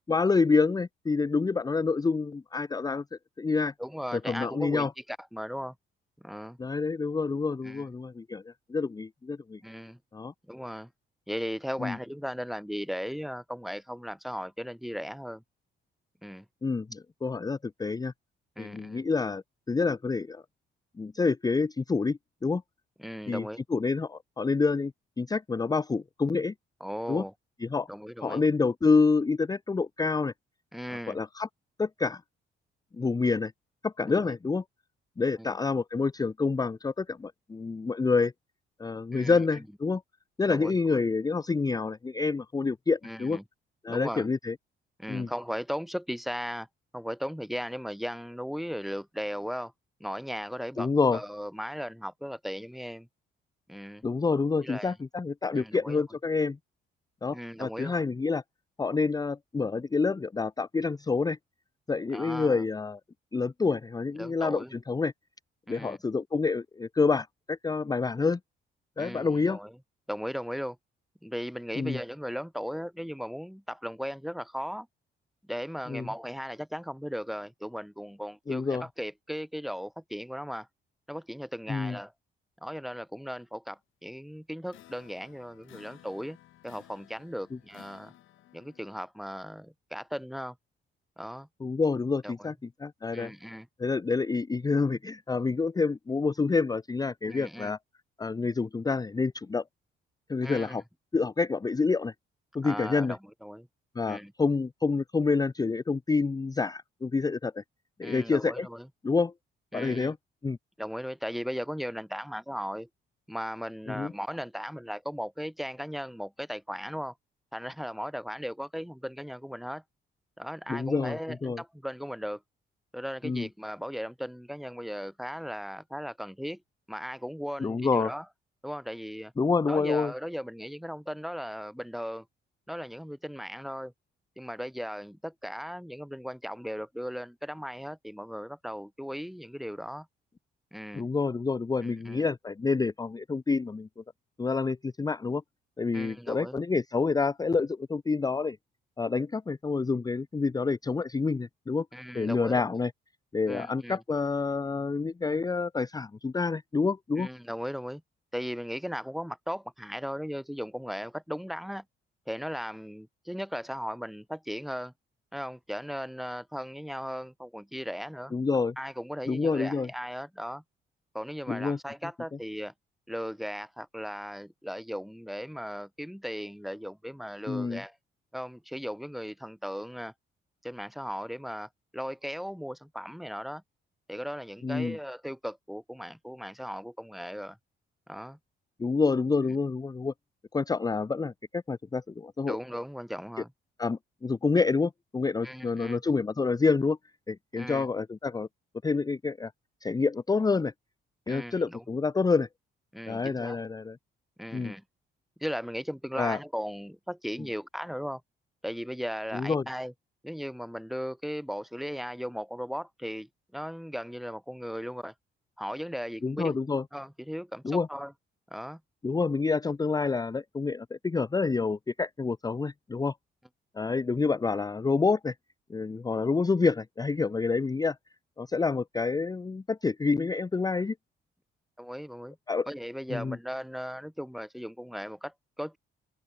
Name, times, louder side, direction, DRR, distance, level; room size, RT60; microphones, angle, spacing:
voice 1, 0.1-3.0 3.4-3.7 4.1-4.9 6.6-9.6 10.1-10.3 11.8-12.0 16.6-18.1 18.6-20.4 21.0-22.6 23.3-23.4 23.7-24.9 25.2-26.5 27.1-27.2 27.6-27.9 28.2-30.3 31.1-31.5 31.8-32.2 32.9-33.5 33.8-34.6 35.2-38.3 38.8-40.0 40.4-43.4 43.8-44.6 45.1-45.3 50.8-51.2 54.0-56.6 57.2-58.4 58.8-61.4 61.9-63.0 63.3-65.1 65.7-68.4 69.0-69.6 71.8-72.0 75.9-76.1 78.5-78.8 81.7-82.0 91.6-92.5 92.8-93.3 93.8-97.8 98.2-99.6 100.3-100.8 101.1-102.1 102.5-103.2 104.0-107.6 108.0-108.7 109.0-109.3 109.7-110.2 110.4-110.6 113.9-114.1 120.7-121.6 123.2-123.5 127.6-128.1 129.4-130.1 140.9-144.0 144.4-145.4 145.8-148.6 149.0-151.9 152.1-152.9 153.3-157.3 168.3-168.8 169.3-169.9 171.5-171.8 177.5-177.8 184.6-185.0 188.8-190.1 190.5-192.6 193.8-197.0 197.3-198.5 198.8-199.5 199.8-200.7 201.3-202.5 203.1-204.0 204.5-204.7 206.2-206.4 209.3-209.6 216.2-216.8 217.6-217.9 219.0-223.1 223.8-225.3 225.7-228.0 228.4-230.9 232.5-232.7 233.1-233.4, left 4 dB, 20° left, 0.6 m, -28 dB
voice 2, 3.8-5.7 6.2-6.6 7.6-7.8 9.6-10.0 10.5-10.9 11.3-15.4 16.2-16.4 18.6-19.1 23.0-23.6 26.8-27.3 27.9-28.4 30.7-31.2 34.0-34.3 35.4-35.5 39.1-39.4 40.5-40.7 43.0-43.4 43.9-44.3 45.0-46.7 46.9-49.7 50.0-53.1 53.7-54.0 54.6-54.9 55.5-56.0 57.3-58.0 62.1-62.6 64.2-64.7 65.7-66.0 69.0-69.7 70.1-70.8 71.2-74.9 75.5-80.7 81.1-82.1 82.6-86.4 86.6-88.1 88.5-90.6 91.2-91.5 92.2-92.5 93.1-93.7 97.2-97.7 100.4-100.8 102.6-103.7 104.1-104.3 108.0-108.9 109.7-110.1 110.8-112.9 113.3-117.1 117.5-119.8 120.4-122.4 122.9-126.6 126.9-128.2 128.6-129.3 129.7-132.2 132.7-133.9 134.4-140.1 140.7-141.0 141.8-142.3 145.9-146.6 151.9-152.6 153.5-154.0 157.2-158.0 158.3-161.8 162.3-164.9 165.3-170.6 171.1-172.7 173.1-177.9 178.3-180.1 180.6-183.6 184.1-187.6 188.1-188.4 192.5-193.5 195.4-196.0 197.6-197.9 201.3-201.8 202.9-203.6 204.4-204.8 205.4-208.2 208.6-209.9 210.2-215.1 215.6-216.5 216.9-218.1 218.5-218.8 231.8-232.4 232.7-235.8, equal, ahead, 1.1 m, -37 dB
sound 1, 84.7-88.9, left 14 dB, 85° left, 5.1 m, -55 dB
open air
cardioid pair, 90°, 20 cm